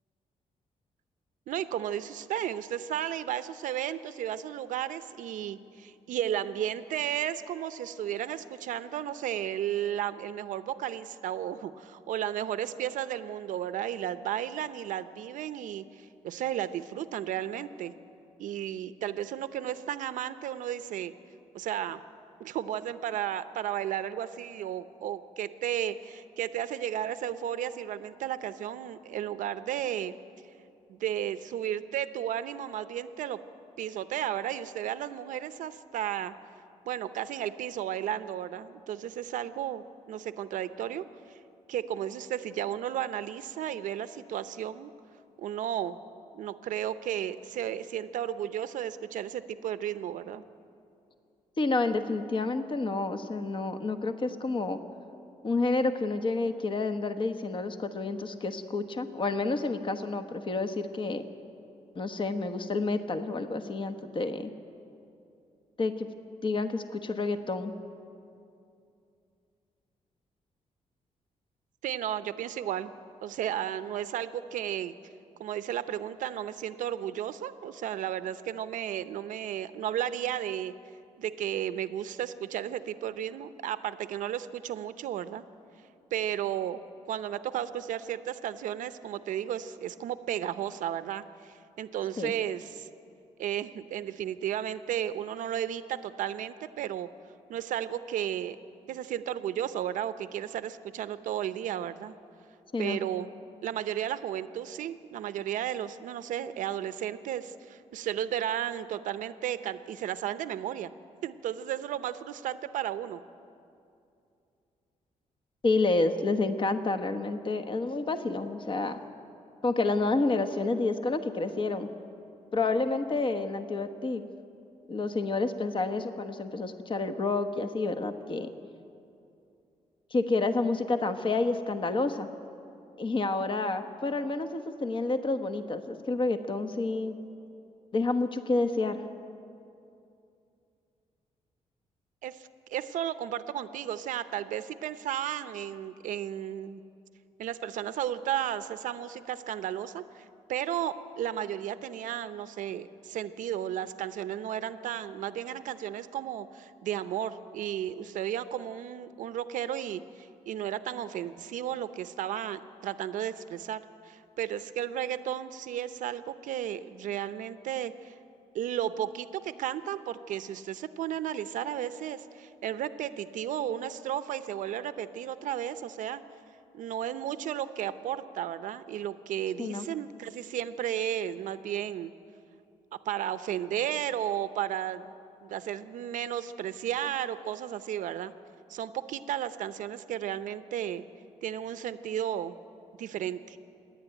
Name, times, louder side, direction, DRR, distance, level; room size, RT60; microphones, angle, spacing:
voice 1, 1.5-17.9 18.4-21.1 21.5-22.0 22.4-30.1 30.9-33.4 33.8-36.3 36.9-41.0 41.7-44.9 45.4-46.0 46.3-50.4 71.8-72.9 73.2-74.9 75.4-80.7 81.2-85.4 86.1-86.8 87.1-92.9 93.4-97.1 97.5-98.6 98.9-102.1 102.8-103.3 103.6-110.9 111.2-113.2 142.2-146.8 147.4-168.1 168.5-176.2 176.7-182.1 183.1-185.1 185.4-188.3 188.7-191.0 191.4-192.6 193.0-193.6, right 10 dB, 90° right, 12 dB, 0.7 m, -33 dB
voice 2, 51.6-54.8 55.4-61.2 61.9-64.5 65.8-66.1 66.4-67.7 92.2-92.3 102.7-103.0 115.6-119.0 119.6-121.9 122.5-124.2 124.9-128.5 130.1-132.3 133.0-137.1 137.9-139.0 179.6-179.9, left 3 dB, 40° left, 7 dB, 1.3 m, -29 dB
27.5 x 10.5 x 9.1 m, 2.6 s
cardioid pair, 95°, 13 cm